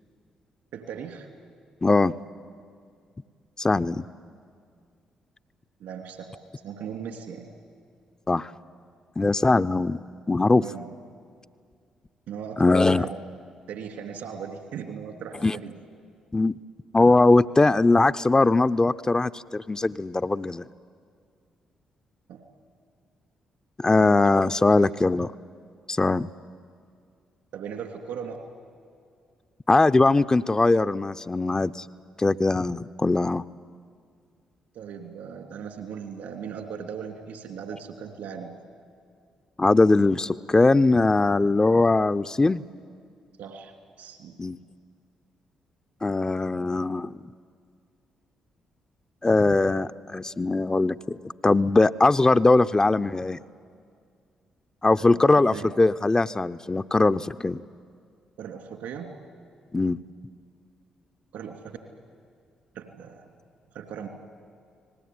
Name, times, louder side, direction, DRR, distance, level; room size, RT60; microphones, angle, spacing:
voice 1, 0.7-1.3 5.8-6.3 6.6-7.5 10.6-10.9 12.3-13.2 13.7-15.7 22.3-22.4 23.9-24.8 27.5-28.4 34.7-38.5 43.4-44.4 55.0-55.7 58.4-59.1 61.3-61.8 62.7-63.3 63.7-64.1, right 7 dB, 70° right, 5 dB, 3.0 m, -38 dB
voice 2, 1.8-2.1 3.6-4.0 8.3-8.5 9.2-10.0 10.3-10.6 12.6-13.1 15.4-15.6 16.3-16.6 16.9-20.7 23.8-25.3 25.9-26.3 29.7-31.9 32.2-33.4 39.6-42.6 44.4-44.6 46.0-47.2 49.2-51.2 51.4-53.4 54.8-57.6 59.7-60.0, left 2 dB, 25° left, 10 dB, 0.7 m, -21 dB
30.0 x 19.5 x 9.5 m, 2.2 s
hypercardioid pair, 40°, 3 cm